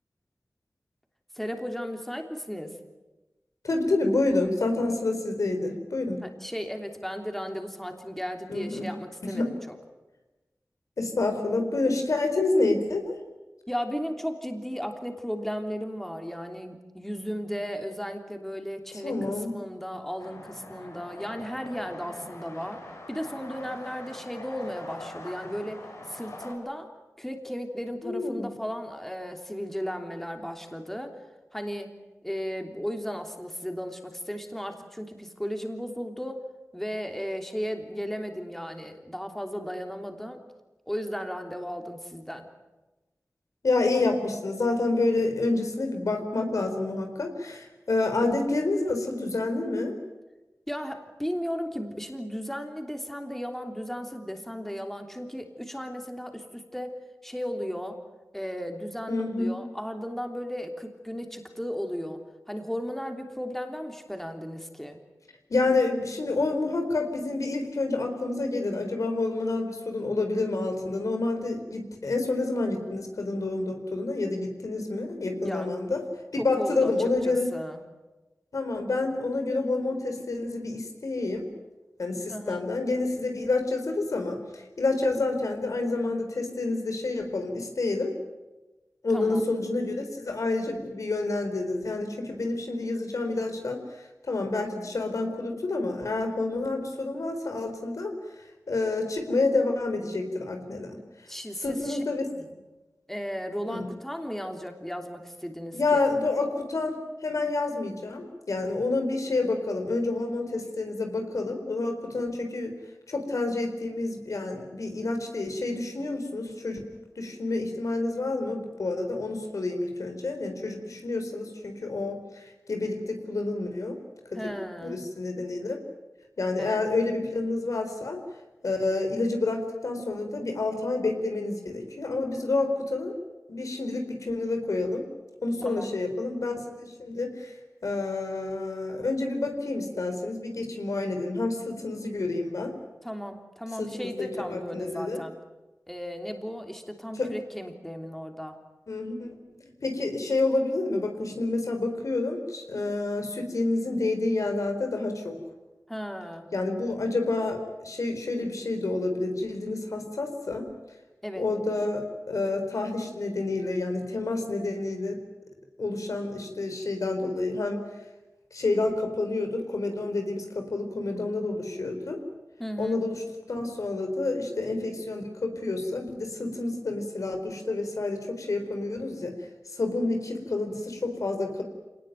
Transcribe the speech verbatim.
Serap Hocam müsait misiniz? Tabii tabii buyurun. Zaten sıra sizdeydi. Ha, Buyurun. şey evet ben de randevu saatim geldi Hı diye şey hı. yapmak istemedim çok. Estağfurullah. Buyurun. Şikayetiniz neydi? Ya benim çok ciddi akne problemlerim var. Yani yüzümde özellikle böyle çene Tamam. kısmında, alın kısmında yani her yerde aslında var. Bir de son dönemlerde şeyde olmaya başladı. Yani böyle sırtımda kürek kemiklerim tarafında Hmm. falan e, sivilcelenmeler başladı. Hani e, o yüzden aslında size danışmak istemiştim artık çünkü psikolojim bozuldu ve e, şeye gelemedim yani daha fazla dayanamadım. O yüzden randevu aldım sizden. Ya iyi yapmışsınız. Zaten böyle öncesine bir bakmak lazım muhakkak. Ee, adetleriniz nasıl? Düzenli mi? Ya bilmiyorum ki şimdi düzenli desem de yalan, düzensiz desem de yalan. Çünkü üç ay mesela üst üste şey oluyor, e, Hı düzenli hı. oluyor. Ardından böyle kırk güne çıktığı oluyor. Hani hormonal bir problemden mi şüphelendiniz ki? Yani şimdi o muhakkak bizim bir ilk önce aklımıza gelir. Acaba hormonal bir sorun olabilir mi altında? Normalde git, en son ne zaman gittiniz kadın doğum doktoruna ya da gittiniz mi yakın Ya zamanda? Bir çok oldu baktıralım ona göre. açıkçası. Tamam, ben ona göre hormon testlerinizi bir isteyeyim. Yani Hı hı. sistemden. Gene size bir ilaç yazarız ama ilaç yazarken de aynı zamanda testlerinizi de şey yapalım, isteyelim. Onların Tamam. sonucuna göre sizi ayrıca bir yönlendiririz. Yani çünkü benim şimdi yazacağım ilaçlar tamam belki dışarıdan kurutur ama eğer hormonal bir sorun varsa altında e, çıkmaya devam edecektir akneler. Şi- Siz şey Sırtınızda ve e, Roland Kutan mı yazacak yazmak istediniz ki? ya bu akutan hemen yazmayacağım. Yani ona bir şeye bakalım. Önce hormon testlerinize bakalım. Bu akutan çünkü çok tercih ettiğimiz yani bir ilaç değil. Şey düşünüyor musunuz? Çocuk düşünme ihtimaliniz var mı bu arada? Onu sorayım ilk önce. Yani çocuk düşünüyorsanız çünkü o gebelikte kullanılmıyor. He. Kategorisi nedeniyle. Yani eğer öyle bir planınız varsa e, ilacı bıraktıktan sonra da bir altı ay beklemeniz gerekiyor. Ama biz Roaccuta'nın bir şimdilik bir kenara koyalım. Onu sonra şey Tamam. yapalım. Ben size şimdi eee, önce bir bakayım isterseniz. Bir geçin muayene edelim. Hem sırtınızı göreyim ben. Tamam, tamam. Şeyde Sırtınızdaki tam böyle akneleri. zaten. Ee, ne bu? İşte tam kürek Tö- kemiklerimin orada. Hı hı. Peki şey olabilir mi? Bakın şimdi mesela bakıyorum. eee süt yeninizin değdiği yerlerde daha çok. Ha, Yani bu acaba şey şöyle bir şey de olabilir. Cildiniz hassassa evet. orada e, tahriş nedeniyle yani temas nedeniyle oluşan işte şeyden dolayı hem şeyler kapanıyordu. Komedon dediğimiz kapalı komedonlar oluşuyordu. Hı Onlar hı. oluştuktan sonra da işte enfeksiyon bir kapıyorsa bir de sırtımızı da mesela duşta vesaire çok şey yapamıyoruz ya sabun ve kil kalıntısı çok fazla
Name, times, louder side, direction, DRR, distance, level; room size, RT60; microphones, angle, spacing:
voice 1, 1.3-2.8 6.2-9.7 13.7-26.9 27.2-31.2 31.5-31.9 32.2-36.4 36.7-40.4 40.9-42.5 50.7-57.0 57.2-58.0 58.3-65.0 75.4-75.7 76.4-76.9 77.2-77.8 82.3-82.7 89.1-89.4 101.3-102.0 102.3-102.5 103.1-106.0 124.3-125.0 126.6-126.7 135.6-136.0 143.0-145.4 145.9-148.6 155.9-156.5 161.2-161.5 172.6-173.0, equal, 5° left, 4 dB, 3.2 m, -35 dB
voice 2, 3.6-6.2 8.5-8.9 9.2-9.5 11.0-13.2 19.0-19.5 28.0-28.5 43.6-49.9 59.1-59.6 65.5-76.0 76.3-77.5 78.5-81.5 82.0-88.1 89.0-98.1 98.7-101.0 101.6-102.3 103.7-103.9 105.7-112.7 113.1-124.0 124.3-124.4 124.8-125.8 126.4-128.2 128.6-133.1 133.5-135.0 135.4-137.6 137.8-142.7 143.8-145.2 147.2-147.3 148.9-149.3 149.8-155.4 156.5-160.7 161.4-165.2 165.8-167.8 168.5-172.2 172.8-173.2 173.5-179.3 179.7-181.6, left 2 dB, 90° left, 5 dB, 4.2 m, -28 dB
sound 1, 20.2-26.5, left 2 dB, 70° left, 6.2 m, -44 dB
27.5 x 19.0 x 9.3 m, 1.1 s
wide cardioid pair, 80°, 5 cm